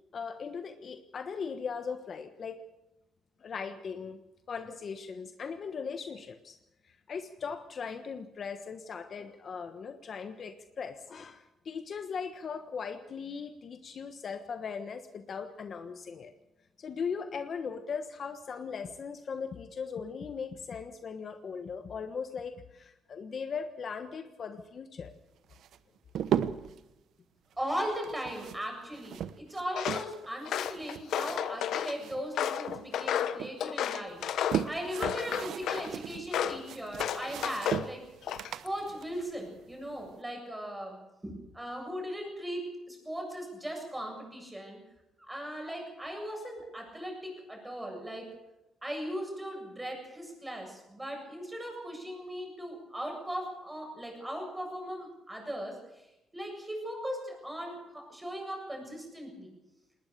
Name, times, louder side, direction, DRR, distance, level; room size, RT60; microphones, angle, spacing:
voice 1, 0.1-2.6 3.4-4.2 4.5-6.6 6.9-16.3 16.8-25.1, left 6 dB, 45° left, 8 dB, 1.2 m, -39 dB
sound 1, 25.5-26.8 27.9-30.3 30.6-32.4 32.7-33.5 34.1-40.1, right 9 dB, 70° right, 1.0 m, -37 dB
voice 2, 27.6-34.2 34.6-38.0 38.6-44.8 45.2-48.3 48.8-56.0 56.3-59.5, equal, 10° right, 2 dB, 7.6 m, -38 dB
Walk footsteps, 29.7-30.1 30.5-32.0 32.4-34.7 35.0-35.9 36.3-36.6 37.0-37.9 38.2-38.7, left 9 dB, 75° left, 1.0 m, -32 dB
20.0 x 19.5 x 6.7 m, 0.96 s
cardioid pair, 115°, 0 cm